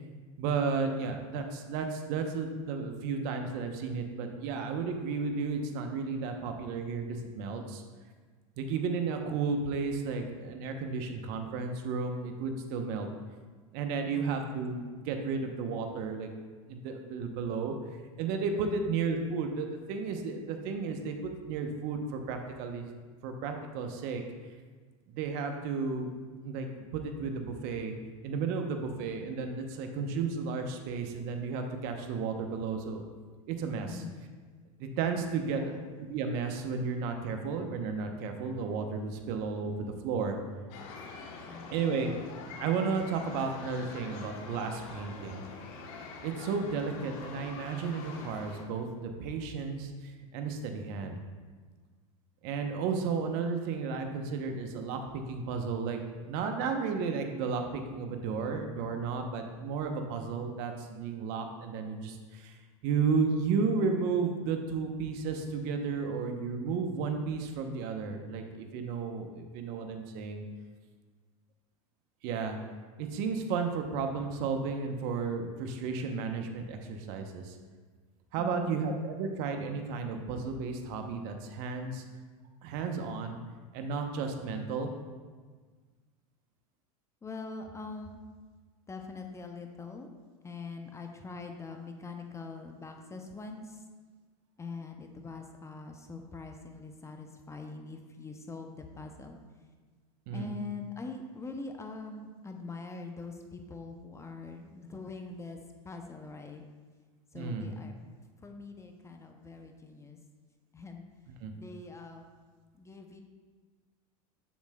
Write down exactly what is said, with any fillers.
But yeah, that's that's that's a, the few times that I've seen it. But yeah, I would agree with you. It's not really that popular here because it melts. Like even in a cool place like an air conditioned conference room, it would still melt, and then you have to get rid of the water like in the, the below, and then they put it near the food. The, the thing is, the, the thing is, they put it near the food for practically for practical sake. They have to like put it with the buffet in the middle of the buffet, and then it's like consumes a large space, and then you have to catch the water below. So it's a mess. It tends to get be a mess when you're not careful. When you're not careful, the water will spill all over the floor. Anyway, I want to talk about another thing about glass painting. It's so delicate, and I imagine it requires both the patience and a steady hand. And also another thing that I've considered is a lock picking puzzle. Like not not really like the lock picking of a door doorknob, but more of a puzzle that's being locked, and then you just you you remove the two pieces together, or you remove one piece from the other. Like if you know if you know what I'm saying. Yeah, it seems fun for problem solving and for frustration management exercises. How about you? Have you ever tried any kind of puzzle-based hobby that's hands hands-on and not just mental? Well, um, definitely a little. And I tried the mechanical boxes once, and it was uh, surprisingly satisfying if you solve the puzzle. Mm. And I really um, admire those people who are doing this puzzle, right? So they Mm. are, for me, they're kind of very genius, and Mm. they uh, gave it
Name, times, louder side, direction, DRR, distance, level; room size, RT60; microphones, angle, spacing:
voice 1, 0.4-7.8 8.6-13.1 13.7-16.3 16.7-17.7 18.2-22.9 23.2-24.2 25.1-26.1 26.4-28.0 28.2-33.0 33.5-34.0 34.8-40.4 41.7-42.1 42.6-45.4 46.2-51.1 52.4-62.6 62.8-70.4 72.2-72.6 73.0-77.6 78.3-82.0 82.6-83.4 83.7-84.9 100.3-100.5 107.3-107.7 111.4-111.5, right 5 dB, 55° right, 5 dB, 0.8 m, -33 dB
voice 2, 14.0-14.4 18.6-19.0 33.8-34.2 35.3-35.8 41.5-41.7 78.4-78.9 87.2-88.2 88.9-90.2 90.4-93.8 94.6-99.4 100.3-105.6 105.8-106.6 107.3-108.0 108.4-110.2 110.7-111.1 111.5-112.3 112.7-113.2, left 3 dB, 15° left, 4 dB, 0.5 m, -43 dB
sound 1, 40.7-48.6, left 4 dB, 65° left, 1.1 m, -45 dB
7.2 x 7.1 x 2.2 m, 1.5 s
hypercardioid pair, 105°, 19 cm